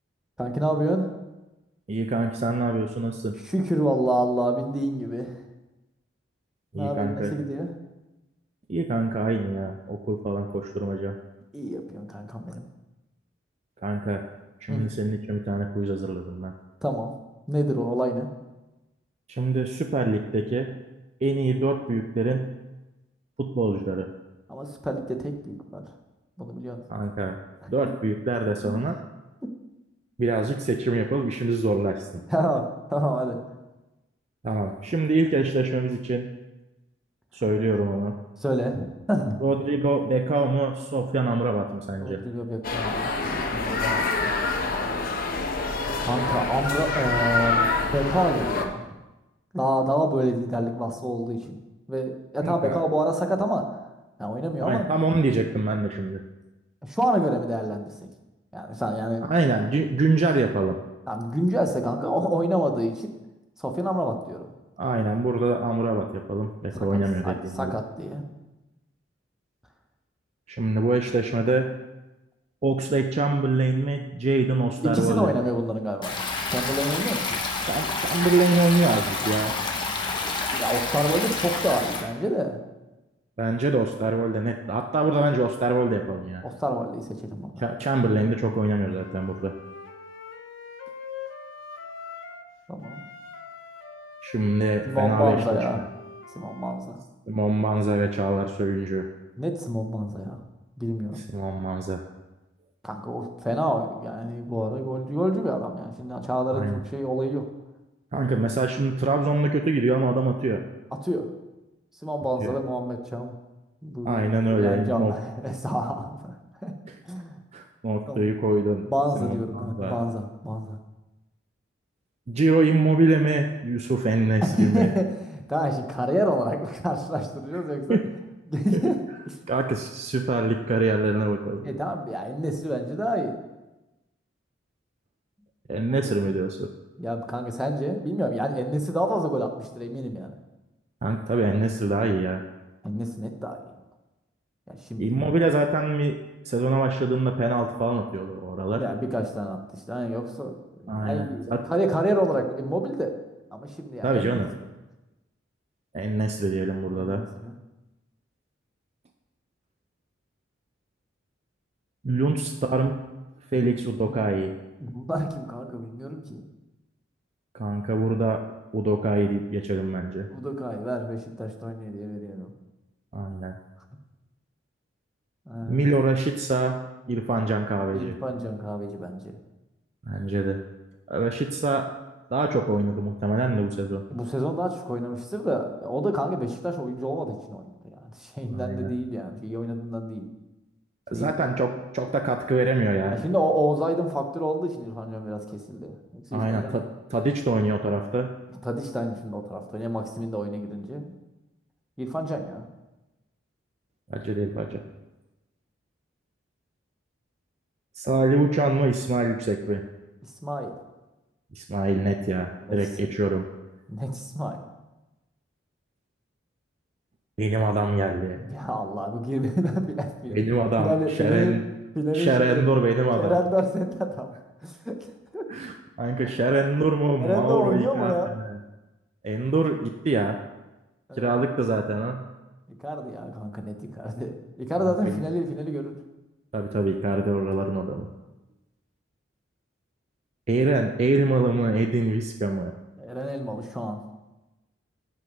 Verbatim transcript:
Kanki ne yapıyorsun? İyi kanki sen ne yapıyorsun? Nasılsın? Şükür vallahi Allah'a bildiğin gibi. Ne İyi yapıyorsun? Nasıl kanka. gidiyor? İyi kanka aynı ya. Okul falan koşturmaca. İyi yapıyorsun kankam benim. Kanka Hı, şimdi senin için bir tane quiz hazırladım ben. tamam. Nedir o olay ne? Şimdi Süper Lig'deki en iyi dört büyüklerin futbolcuları. Ama Süper Lig'de tek büyük var. Bunu biliyorsun. Kanka dört büyükler de sonra birazcık seçim yapalım işimiz zorlaşsın. Tamam. Tamam hadi. Tamam. Şimdi ilk eşleşmemiz için söylüyorum onu. Söyle. Rodrigo Becao mu Sofyan Amrabat mı sence? Rodrigo Beckham. Kanka Amra eee Beckham ya. Daha daha böyle liderlik vasfı olduğu için. Ve ya tamam Kanka Beckham bu ara sakat ama ya oynamıyor aynen, ama tam onu diyecektim ben de şimdi. şu ana göre mi değerlendirsek? Yani sen yani Aynen gü- güncel yapalım. yani güncelse kanka o oynamadığı için Sofyan Amrabat diyorum. Aynen burada Amrabat yapalım. Beka Sakat, oynamıyor sak- dediğim gibi. sakat diye. Şimdi bu eşleşmede Oxlade-Chamberlain mi Jadon İkisi de Osterwolde mi? oynamıyor bunların galiba. Chamberlain oynuyor mu? Cham- Chamberlain oynuyor artık ya. Ya Osterwolde çok daha iyi bence de. Bence de Osterwolde net. Hatta burada bence Osterwolde yapalım ya. Osterwolde'yi seçelim valla. Ch- Chamberlain de çok oynamıyor zaten burada. Tamam. Şimdi Simon fena bir Banza ya. eşleşme. Simon Banza. Simon Banza ve Çağlar Söyüncü. Net Simon Banza ya. Bilmiyorum. Simon Banza. Kanka o fena oynuyor. Yani bu arada golcü, golcü bir adam yani. Şimdi Çağlar'ın çok Aynen. şey olayı yok. Kanka mesela şimdi Trabzon'da kötü gidiyor ama adam atıyor. Atıyor. Simon Banza ve Atıyor. Muhammed Çam. Bu Aynen öyle. yeneceğim Nok ben. Hesap. Tamam. noktayı koydun. Banza Simon diyorum kanka. Banza. Banza. Banza. Ciro Immobile mi? Yusuf En-Nesyri mi? Tamam şimdi kariyer olarak mı karşılaştırıyoruz yoksa? Kanka Süper Lig kariyerlerine bakalım. E tamam ya En-Nesyri bence daha iyi. En-Nesyri mi diyorsun? Ya kanka sence? Bilmiyorum yani En-Nesyri daha fazla gol atmıştır eminim yani. Kanka tabii En-Nesyri daha iyi ya. En-Nesyri net daha iyi. Yani şimdi Immobile zaten bir sezona başladığında penaltı falan atıyordu o yani aralar. birkaç tane attı işte. Yani yoksa yani Aynen. Hat- kariyer, kariyer olarak Immobile de ama şimdi yani tabii canım. En-Nesyri. En-Nesyri diyelim burada da. En-Nesyri. Lundstarm, Felix Udokai. Bunlar kim kanka bilmiyorum ki. Kanka burada Udokai deyip geçelim bence. Bu da kay ver Beşiktaş'ta oynuyor diye veriyorum. Aynen. Ha, Milo Rashica, İrfan Can Kahveci. İrfan Can Kahveci bence. Bence de. Rashica daha çok oynadı muhtemelen de bu sezon. Bu sezon daha çok oynamıştır da o da kanka Beşiktaş oyuncu olmadığı için oynadı yani. Şeyinden de Aynen. değil yani. İyi oynadığından değil. Değil. Zaten çok çok da katkı veremiyor Yani yani. şimdi o Oğuz Aydın faktörü olduğu için İrfan Can biraz kesildi. Yoksa İrfan Aynen. Can Ta Tadic de oynuyor o tarafta. Tadiç de aynı şimdi o tarafta oynuyor. Maksim'in de oyuna girince. İrfan Can ya. Bence değil bence. Salih Uçan mı İsmail Yüksek mi? İsmail. İsmail net ya. Direkt Net, geçiyorum. net İsmail. Benim adam geldi. Ya Allah bu girdi. Final, Benim adam. final, Şeren, finalin, finalin şeyi. Şerendur benim adam. Kerem Dersen'in adam. Kanka Şerendur mu? Eren de Mauro oynuyor mu Icardi ya? mi? Endur gitti ya. Kiralık da zaten ha. Icardi ya kanka net Icardi. Icardi zaten Kanka finali finali görür. tabii tabii Icardi oraların adamı. Eren Elmalı mı? Edin Visca mı? Eren Elmalı şu an.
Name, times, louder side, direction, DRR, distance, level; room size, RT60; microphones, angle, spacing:
voice 1, 0.4-1.2 3.4-5.4 6.7-7.7 11.5-12.7 14.7-14.8 16.8-17.1 17.5-18.3 24.5-25.8 26.4-26.8 28.6-28.7 32.3-33.4 38.4-39.4 42.0-44.3 46.0-49.0 49.5-51.6 51.9-53.7 54.2-54.9 56.8-57.9 58.5-59.3 61.1-63.1 63.6-64.5 66.7-68.3 74.8-76.2 76.5-77.4 80.6-82.6 86.4-87.5 92.7-93.0 94.8-95.8 96.3-97.0 99.4-100.4 100.8-101.2 102.8-107.4 111.0-111.3 112.0-113.3 113.8-114.3 114.5-116.3 116.6-116.7 117.1-117.4 118.1-118.3 118.9-120.8 124.4-128.0 128.5-129.0 131.6-133.4 135.7-136.1 137.0-140.3 142.8-143.6 144.7-145.2 148.7-149.6 149.9-153.2 153.5-154.4 157.0-157.5 164.1-164.2 164.8-166.5 170.3-172.5 175.5-175.9 177.9-179.4 184.1-187.7 188.0-190.2 191.1-191.3 193.1-196.7 198.5-201.1 202.0-202.7 210.4-210.8 212.6-212.8 213.9-214.6 218.4-220.4 220.8-221.6 221.9-222.6 223.2-224.3 224.6-224.9 225.3-225.4 227.2-228.3 231.1-231.4 232.8-236.0 243.0-244.0, equal, 5° right, 4 dB, 0.8 m, -28 dB
voice 2, 1.9-3.4 6.7-7.3 8.7-11.2 13.8-14.2 14.6-16.5 19.3-20.8 21.2-22.6 23.4-24.1 26.9-27.4 27.7-29.0 30.2-32.1 34.4-36.3 37.3-38.2 39.4-42.2 52.4-52.8 54.6-56.2 59.3-60.8 64.8-67.8 70.5-71.8 72.6-75.3 77.6-79.5 83.4-86.4 87.6-89.5 94.2-95.4 95.7-95.8 97.3-99.1 101.2-102.0 106.5-106.8 108.1-110.6 112.4-112.5 114.0-115.1 116.9-117.0 117.5-118.8 119.2-119.9 122.3-124.9 127.9-128.0 128.7-128.8 129.5-131.7 135.7-136.7 141.0-142.4 145.0-146.2 146.4-148.8 150.9-151.6 154.0-154.5 155.9-157.2 162.0-163.0 163.5-164.5 167.5-168.4 168.7-170.3 173.1-173.6 175.7-178.2 180.1-180.6 181.1-181.9 182.3-184.0 188.5-188.9 191.1-193.2 196.3-198.3 204.1-204.8 208.0-209.8 211.6-213.5 217.4-218.4 220.3-221.6 222.1-223.3 225.5-228.6 229.2-230.4 231.2-232.3 235.0-235.2 236.5-238.1 240.5-242.7, right 2 dB, 35° right, 6 dB, 0.4 m, -25 dB
sound 1, 42.6-48.6, left 3 dB, 45° left, 0.8 m, -26 dB
Stream, 76.0-82.0, left 3 dB, 25° left, 0.9 m, -29 dB
Wind instrument woodwind instrument, 88.9-92.5 92.8-96.7, left 5 dB, 80° left, 0.9 m, -42 dB
8.0 x 6.3 x 5.1 m, 1.0 s
head